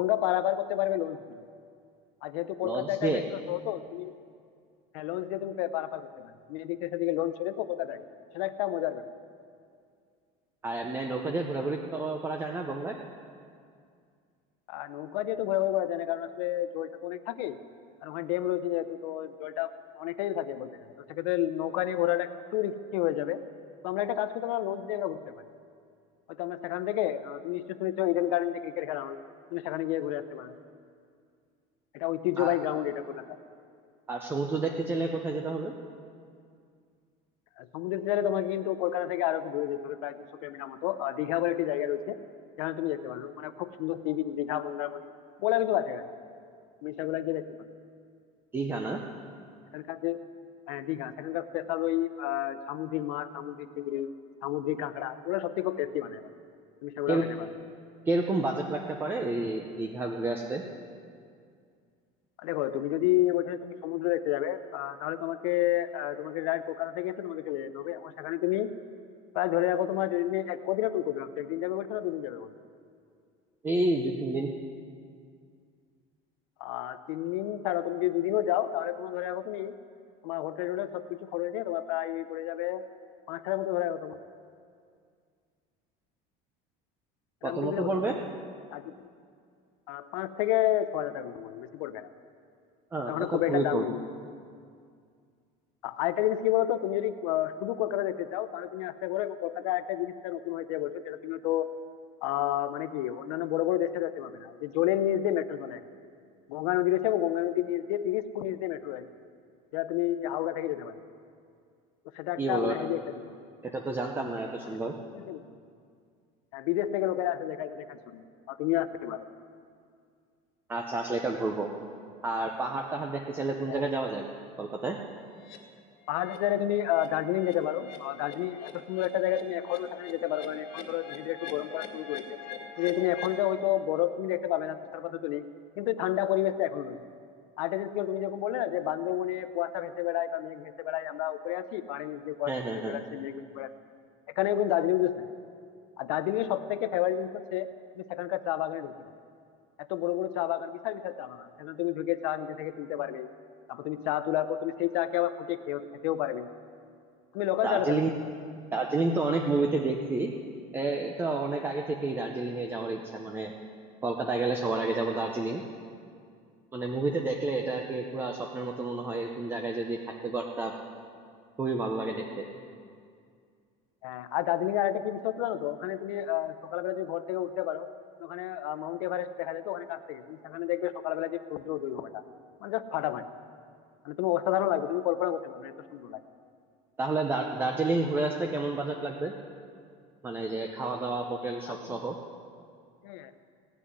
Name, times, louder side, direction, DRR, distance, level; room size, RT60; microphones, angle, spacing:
voice 1, 0.0-1.4 2.2-4.1 4.9-8.0 8.3-9.0 14.7-17.6 18.0-19.7 20.0-20.8 21.1-23.4 23.8-25.4 26.3-29.2 29.5-30.6 31.9-33.2 37.6-42.2 42.6-45.1 45.4-46.0 46.8-47.6 49.7-50.2 50.7-54.1 54.4-56.3 56.8-57.5 62.4-68.7 69.3-72.5 76.6-79.8 80.2-82.9 83.3-84.2 87.4-88.1 88.7-89.1 89.9-92.1 93.1-94.1 95.8-101.7 102.2-105.8 106.5-109.1 109.7-111.0 112.1-113.2 115.1-115.4 116.5-119.3 123.7-123.9 126.1-132.4 132.8-135.5 135.8-137.0 137.6-143.7 144.4-145.2 146.0-147.7 148.0-149.0 149.9-153.3 153.7-156.5 157.3-158.1 174.0-177.9 178.2-182.2 182.6-183.2 184.0-186.2 191.7-192.0 193.0-193.3, left 13 dB, 90° left, 12 dB, 0.7 m, -30 dB
voice 2, 2.6-3.2 10.6-13.0 32.4-32.5 34.1-35.7 48.5-49.0 57.1-57.2 58.1-60.6 73.6-74.5 87.4-88.1 92.9-93.8 112.4-112.8 113.6-114.9 120.7-121.7 122.2-124.2 124.6-125.0 142.5-143.0 157.6-158.1 158.7-160.3 160.7-163.5 164.0-165.6 166.7-170.7 171.6-172.4 187.0-189.3 190.2-192.2, right 3 dB, 10° right, 2 dB, 0.6 m, -30 dB
sound 1, 125.4-125.6 126.0-126.4 126.7-133.4, left 7 dB, 60° left, 2.0 m, -43 dB
17.0 x 6.3 x 9.5 m, 2.2 s
cardioid pair, 175°, 18 cm